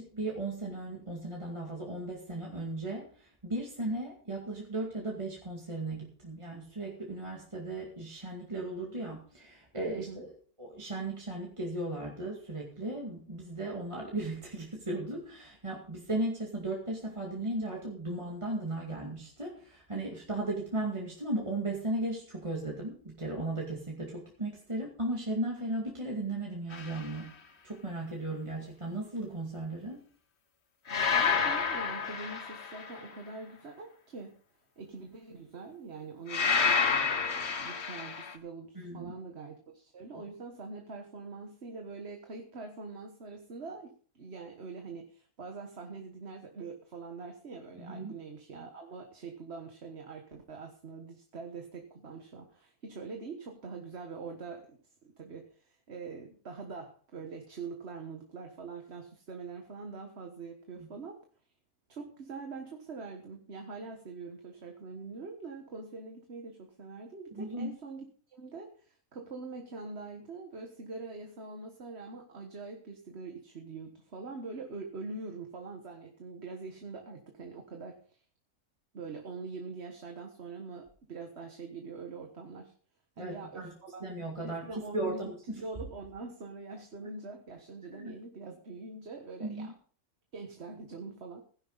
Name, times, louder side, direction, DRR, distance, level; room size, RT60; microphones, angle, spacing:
voice 1, 0.0-10.3 10.6-27.3 27.6-30.0 38.7-39.1 47.7-48.1 60.8-60.9 67.3-67.8 83.2-83.7 84.0-85.6 87.9-88.1 89.4-89.7, right 2 dB, 20° right, -2 dB, 2.3 m, -36 dB
voice 2, 9.9-10.2 30.9-34.4 34.8-54.8 55.2-61.2 61.9-78.2 78.9-82.7 83.2-84.1 84.4-85.3 85.6-89.7 90.3-91.4, right 4 dB, 45° right, 4 dB, 1.6 m, -44 dB
sound 1, 26.7-27.1 30.9-33.1 36.3-38.4, left 5 dB, 50° left, 1.3 m, -29 dB
16.0 x 11.0 x 4.0 m, 0.44 s
omnidirectional pair, 1.6 m